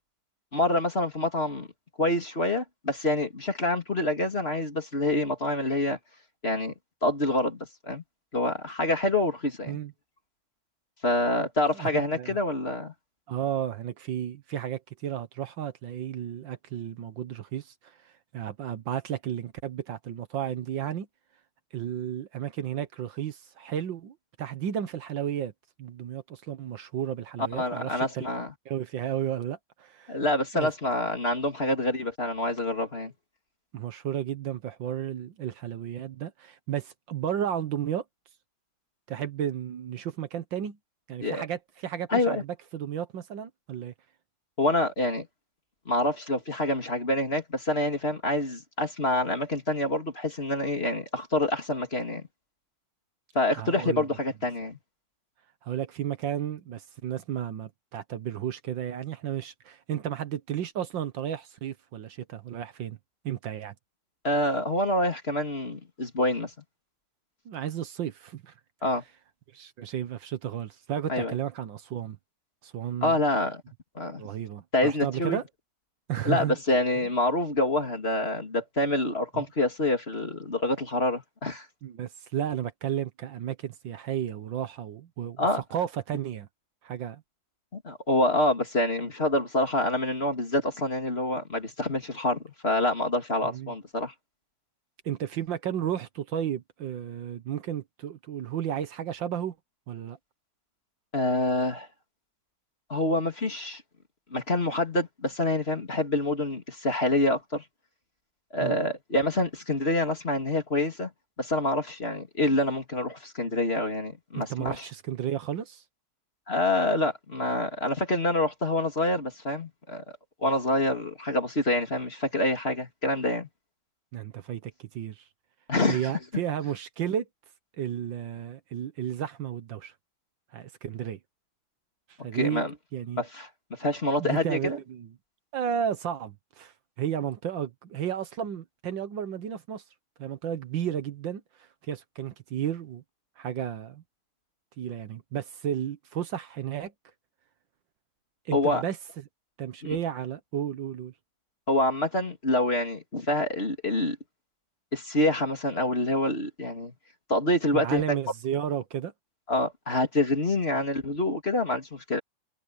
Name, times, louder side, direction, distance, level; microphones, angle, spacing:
voice 1, 0.5-1.7 2.0-6.0 6.4-6.7 7.0-8.0 8.3-9.8 11.0-12.9 27.4-28.5 30.1-33.1 41.2-41.5 42.1-42.4 44.6-45.3 45.8-52.2 53.3-54.8 64.2-66.5 68.8-69.0 71.1-71.4 73.0-73.6 73.9-74.3 74.7-75.4 76.2-81.6 85.4-85.6 87.7-94.1 101.1-101.9 102.9-103.8 104.3-107.6 108.5-111.1 111.4-114.9 116.5-120.0 120.4-123.5 125.7-126.0 132.3-132.7 133.1-134.8 148.5-148.8 151.7-154.2 154.9-156.9 157.3-158.2 159.5-162.2, left 1 dB, 30° left, 3.3 m, -27 dB
voice 2, 11.7-12.4 13.3-21.1 21.7-25.5 25.8-28.3 28.6-30.2 30.5-30.7 33.7-38.0 39.1-40.8 41.1-43.9 53.6-54.0 55.6-63.0 63.2-63.7 67.4-68.5 69.5-72.2 72.6-73.2 74.2-75.4 76.1-76.6 79.3-79.4 81.8-86.5 86.8-87.2 93.4-93.7 95.0-99.5 99.9-100.2 108.6-108.8 114.3-115.8 124.1-125.2 125.9-127.2 127.8-129.9 130.5-131.2 132.1-132.6 132.9-133.2 134.2-135.1 135.5-139.8 140.2-143.0 143.4-144.0 144.8-146.9 148.4-149.0 149.6-151.1 157.7-159.1, right 10 dB, 70° right, 1.7 m, -33 dB
omnidirectional pair, 2.2 m